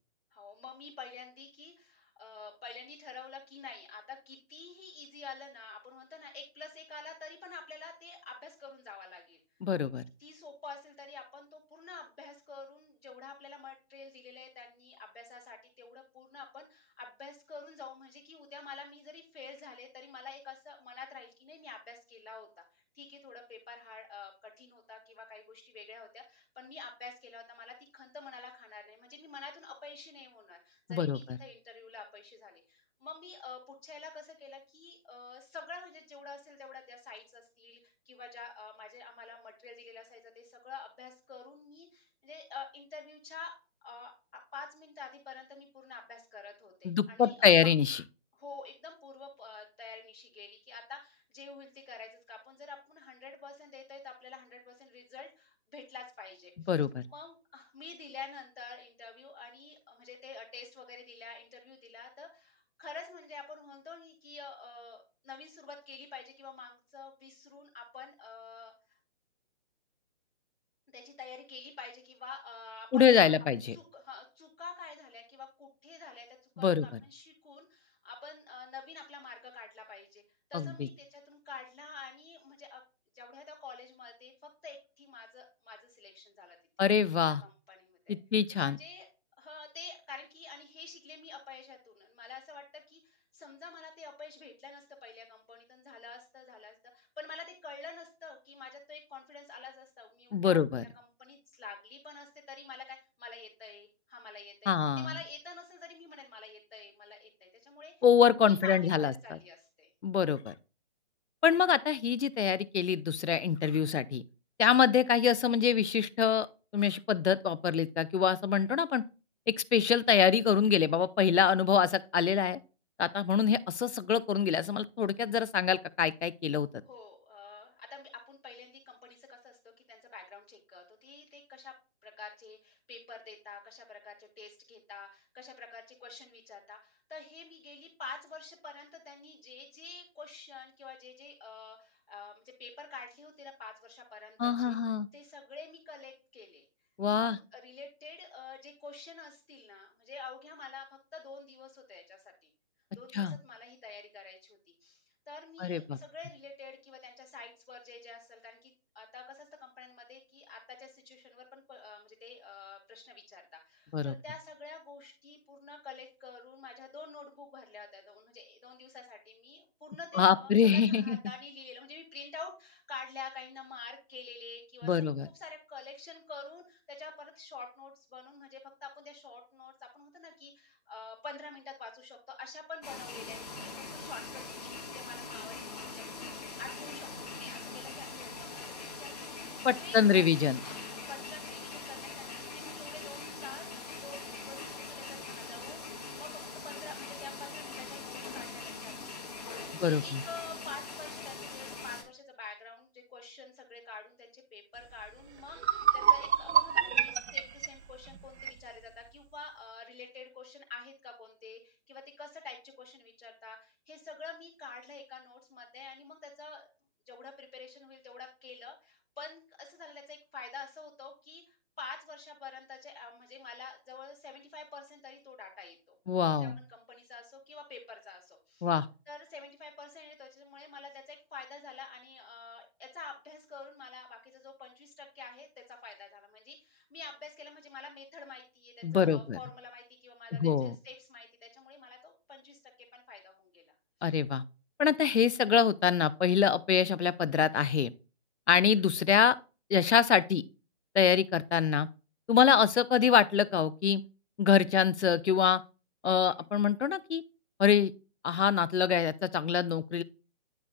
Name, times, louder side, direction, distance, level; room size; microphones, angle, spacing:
voice 1, 0.3-9.4 10.2-22.5 22.7-43.5 43.8-47.5 48.3-56.7 57.1-69.0 70.9-73.4 73.7-80.2 80.5-82.8 83.1-84.3 84.6-86.6 87.4-88.2 88.6-89.1 89.4-100.6 100.9-108.0 108.5-109.9 126.7-129.6 129.9-131.7 132.0-144.8 145.1-146.7 147.1-150.8 151.1-152.5 153.0-190.2 190.8-199.3 199.6-216.7 217.1-226.0 226.2-228.7 229.1-242.6 242.9-244.1, left 5 dB, 60° left, 2.4 m, -48 dB
voice 2, 9.6-10.0 30.9-31.2 46.8-48.0 56.7-57.0 72.9-73.7 76.6-77.0 80.5-80.9 86.8-87.4 88.1-88.8 100.3-100.8 104.7-105.1 108.0-109.1 110.0-110.5 111.4-114.2 114.6-116.5 116.7-119.0 119.7-122.6 123.0-126.7 144.4-145.1 147.0-147.4 153.1-153.4 155.6-156.0 163.9-164.1 170.1-171.2 174.8-175.3 189.6-190.6 199.8-200.0 226.1-226.5 228.6-228.9 238.8-239.4 240.3-240.7 244.0-244.4 244.8-247.9 248.5-249.4 249.7-250.4 250.9-251.9 252.3-254.0 254.4-255.6 256.0-257.2 257.6-257.9 258.2-260.0, left 8 dB, 80° left, 0.7 m, -25 dB
sound 1, 182.8-202.0, left 4 dB, 35° left, 1.6 m, -42 dB
sound 2, 205.1-205.2 205.5-208.6, right 8 dB, 75° right, 0.6 m, -27 dB
11.5 x 4.6 x 2.2 m
hypercardioid pair, 180°, 34 cm